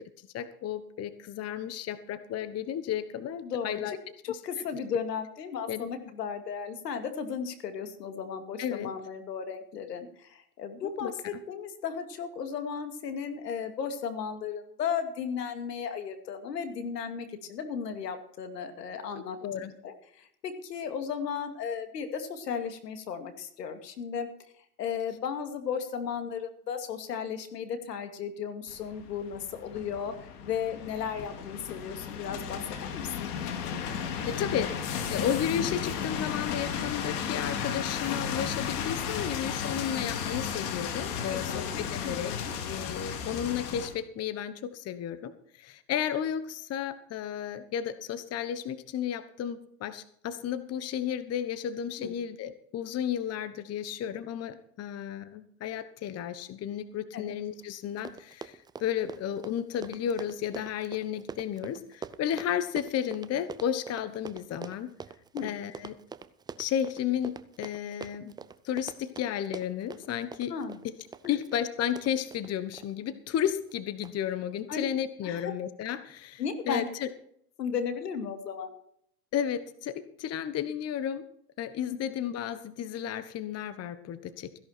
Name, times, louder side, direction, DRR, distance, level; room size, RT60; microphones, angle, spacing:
voice 1, 0.0-4.0 4.3-4.4 5.7-5.9 8.6-8.9 11.0-11.1 19.4-19.7 34.3-42.3 42.7-64.9 65.4-66.0 66.6-68.3 68.6-70.5 71.3-77.1 79.3-81.2 81.6-84.6, left 9 dB, 30° left, 13 dB, 1.1 m, -33 dB
voice 2, 3.4-3.8 4.2-24.3 24.8-30.1 30.4-33.3 41.3-42.5 52.0-52.1 57.1-57.4 65.3-65.5 70.5-70.8 71.2-71.3 74.7-74.8 75.2-75.5 76.4-76.8 77.6-78.7, left 7 dB, 90° left, 8 dB, 2.5 m, -35 dB
sound 1, 28.7-43.9, left 7 dB, 70° left, 2.9 m, -34 dB
Run, 57.6-57.7 57.9-72.9 73.5-73.7 74.0-74.1, right 6 dB, 10° right, 0.4 m, -44 dB
16.0 x 11.0 x 4.4 m, 0.66 s
hypercardioid pair, 105°, 47 cm